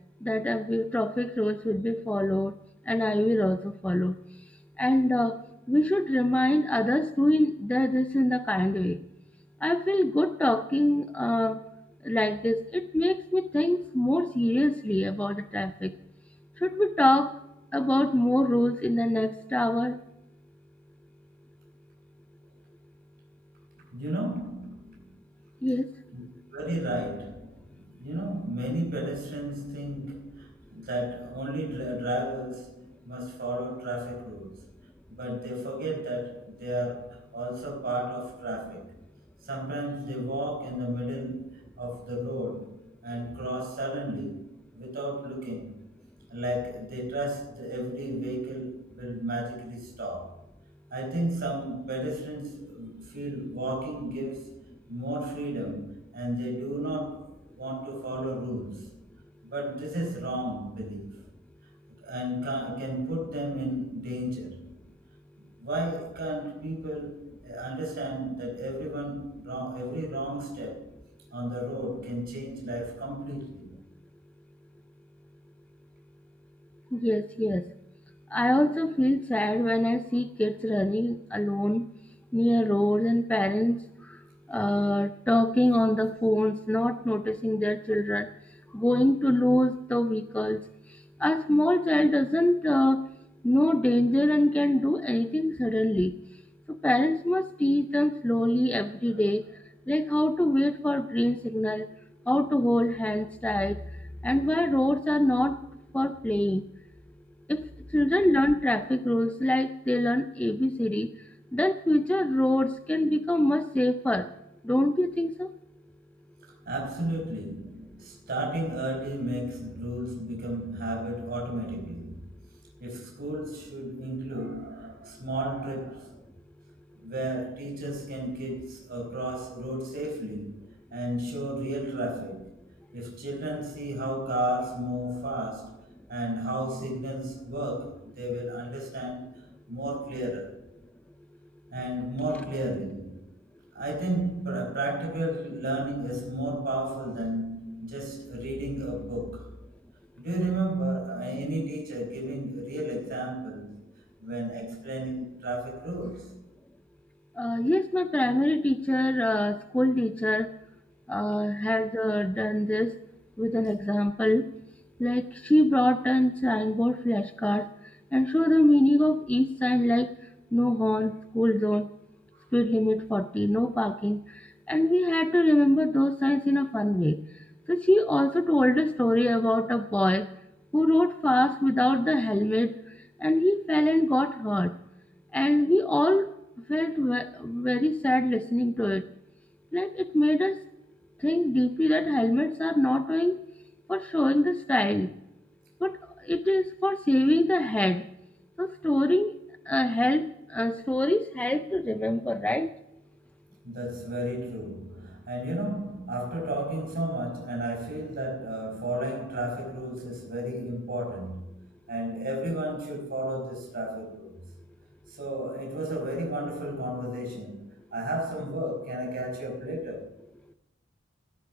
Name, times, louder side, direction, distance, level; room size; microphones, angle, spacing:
voice 1, 0.2-2.5 2.9-4.1 4.8-5.4 5.7-9.0 9.6-11.6 12.0-15.9 16.6-17.3 17.7-20.0 25.6-25.9 76.9-77.7 78.3-81.9 82.3-83.8 84.1-84.2 84.5-88.3 88.7-90.6 91.2-93.0 93.4-96.1 96.7-99.4 99.9-101.9 102.3-103.8 104.2-105.6 105.9-106.6 107.5-107.6 107.9-111.1 111.5-114.3 114.6-115.5 157.4-160.5 161.1-162.9 163.4-164.5 165.0-167.7 168.1-170.1 170.5-171.9 172.5-177.2 177.7-180.3 180.7-182.7 183.2-184.7 185.3-186.3 186.7-189.0 189.7-190.6 191.2-193.4 193.9-195.1 195.8-196.0 196.2-198.0 198.6-199.3 199.7-202.7, left 1 dB, 5° left, 0.4 m, -24 dB
voice 2, 23.9-25.0 26.1-26.2 26.5-34.5 35.2-38.9 39.4-42.7 43.0-44.4 44.7-45.8 46.3-50.3 50.9-54.6 54.9-58.9 59.4-61.1 62.0-64.7 65.6-70.8 71.3-73.7 116.7-122.3 122.8-126.1 127.0-130.6 130.9-132.5 132.9-135.8 136.1-139.3 139.7-140.6 141.7-143.2 143.7-149.5 150.2-153.7 154.2-156.4 172.4-172.5 203.6-211.4 211.9-214.3 215.1-217.6 217.9-220.1, right 1 dB, 55° right, 4.7 m, -33 dB
17.0 x 8.3 x 6.0 m
head